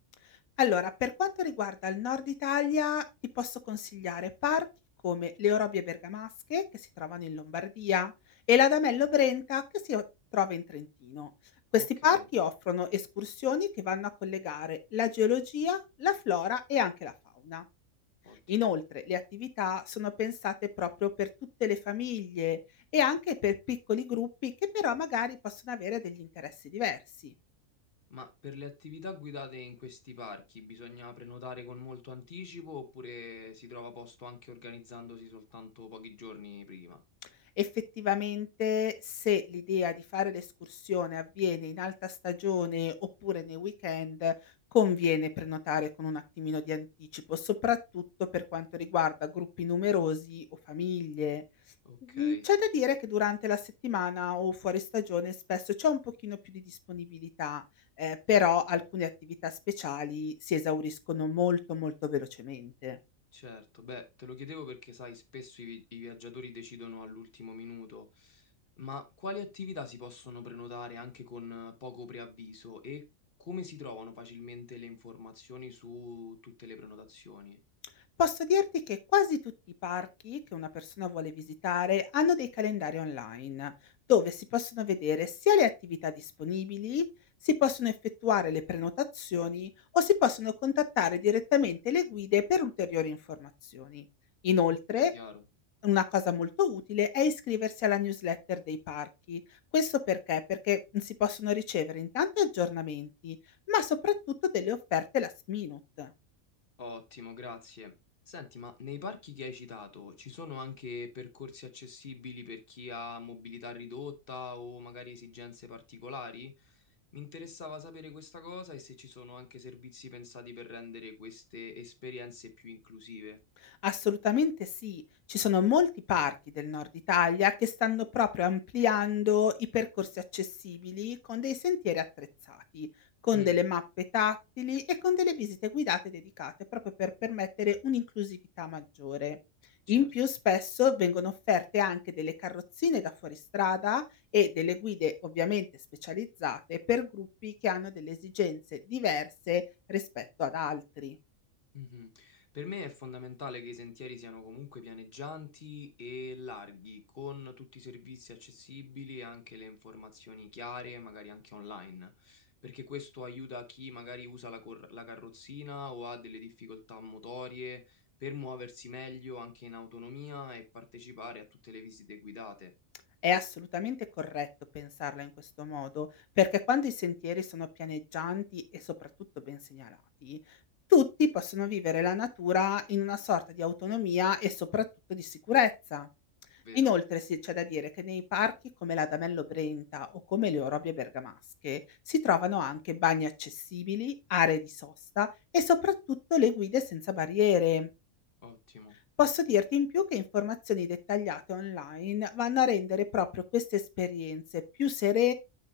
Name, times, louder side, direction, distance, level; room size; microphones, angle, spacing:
voice 1, 0.6-3.0 3.4-4.7 5.0-6.6 7.0-8.1 8.5-9.6 9.9-10.0 10.3-11.3 11.7-17.1 17.4-17.6 18.5-21.3 21.6-22.6 22.9-27.3 37.6-37.7 38.0-40.4 40.8-42.9 43.2-44.3 44.7-46.9 47.1-48.0 48.3-51.4 52.1-57.6 58.0-63.0 78.2-79.4 79.8-80.7 81.0-83.7 84.1-87.1 87.4-87.9 88.2-94.0 94.4-95.1 95.8-99.4 99.7-103.4 103.7-104.1 104.5-106.1 123.8-125.0 125.3-132.9 133.2-133.8 134.1-139.4 139.9-144.0 144.3-145.7 146.0-149.6 149.9-151.2 173.2-174.5 174.7-175.3 175.6-176.1 176.4-178.6 179.5-179.9 180.2-180.4 180.9-186.1 186.7-188.5 188.8-191.3 191.6-191.8 192.1-195.3 195.5-195.9 196.3-197.9 199.2-205.3, left 8 dB, 85° left, 1.2 m, -29 dB
voice 2, 11.7-12.2 18.2-18.7 28.1-37.0 51.8-52.5 63.3-68.5 68.8-73.0 73.4-77.6 94.6-95.4 106.8-107.9 108.3-116.8 117.1-123.4 133.3-133.6 139.9-140.1 151.7-172.7 186.6-186.9 198.4-199.0, left 5 dB, 45° left, 1.1 m, -44 dB
9.3 x 5.6 x 2.7 m
omnidirectional pair, 1.4 m